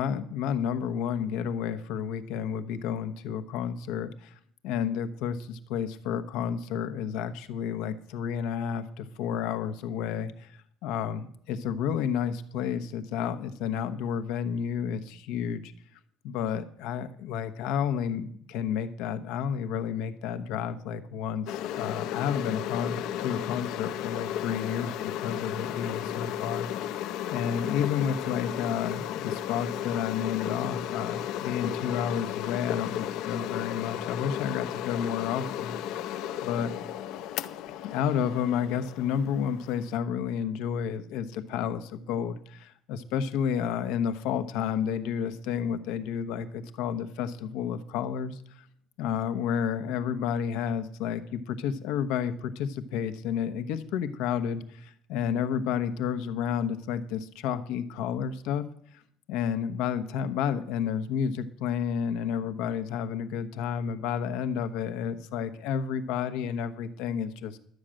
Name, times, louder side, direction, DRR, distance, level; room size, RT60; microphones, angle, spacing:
voice 1, 0.0-4.3 4.6-10.5 10.8-15.7 16.2-26.7 27.3-35.8 36.0-36.1 36.4-36.7 37.8-48.7 49.0-58.6 59.3-67.6, left 8 dB, 85° left, 9 dB, 1.1 m, -31 dB
sound 1, 21.5-39.9, left 11 dB, 65° left, 0.6 m, -34 dB
12.0 x 6.4 x 8.8 m, 0.63 s
cardioid pair, 175°, 0 cm